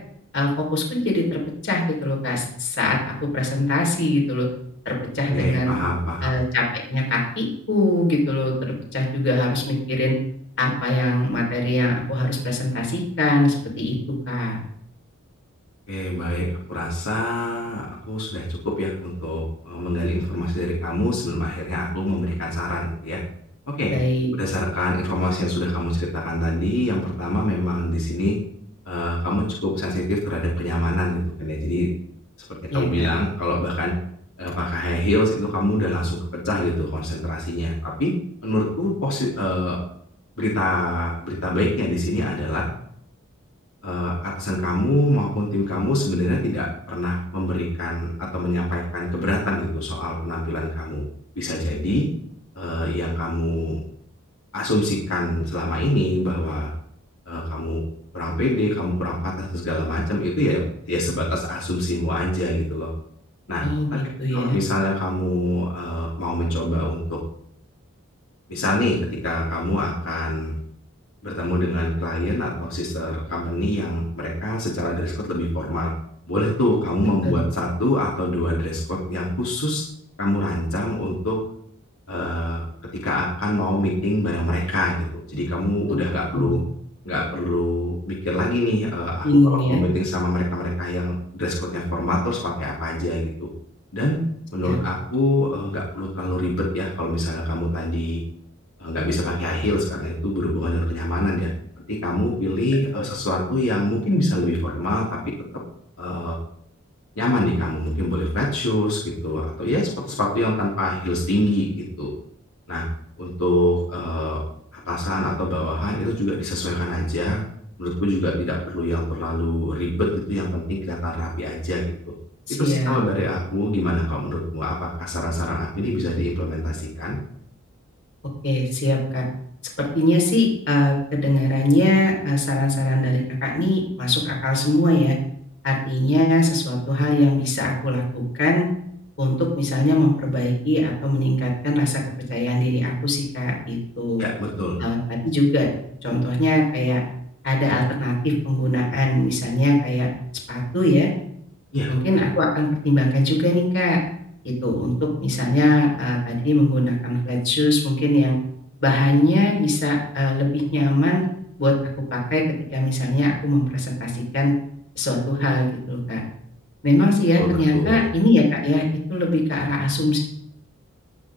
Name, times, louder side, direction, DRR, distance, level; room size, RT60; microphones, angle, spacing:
voice 1, 0.3-4.5 4.9-5.7 6.2-10.2 10.6-14.0 14.3-14.6 23.9-24.3 32.7-33.1 63.6-63.9 64.2-64.6 77.2-77.4 85.9-86.0 86.3-86.6 89.2-89.8 94.6-94.8 102.9-103.1 122.5-123.0 128.4-129.2 129.8-135.2 135.6-138.7 139.2-142.0 142.3-144.2 144.8-145.7 146.0-147.0 147.4-150.1 150.5-151.1 151.9-154.0 154.4-158.4 158.8-161.2 161.6-161.7 162.1-164.5 165.0-166.2 166.8-170.2, left 1 dB, 55° left, -1 dB, 5.6 m, -21 dB
voice 2, 5.3-6.3 15.9-23.2 23.8-23.9 24.3-28.3 28.9-31.9 32.7-33.9 34.4-36.2 36.4-38.1 38.4-39.8 40.4-42.7 43.8-51.0 51.4-52.0 52.6-53.8 54.5-56.7 57.3-57.8 58.1-60.6 60.9-62.9 63.5-63.6 63.9-64.0 64.3-67.2 68.5-69.0 69.2-70.5 71.2-75.9 76.3-79.8 80.2-81.3 82.1-82.6 82.9-86.6 87.0-93.5 93.9-94.2 94.5-98.2 98.8-101.5 101.9-105.0 106.0-106.4 107.2-112.1 112.7-112.9 113.2-114.4 114.7-117.4 117.8-121.8 122.5-127.2 144.2-144.8 151.7-151.9 167.4-168.1, left 1 dB, 80° left, -5 dB, 4.2 m, -24 dB
22.5 x 9.7 x 4.1 m, 0.67 s
head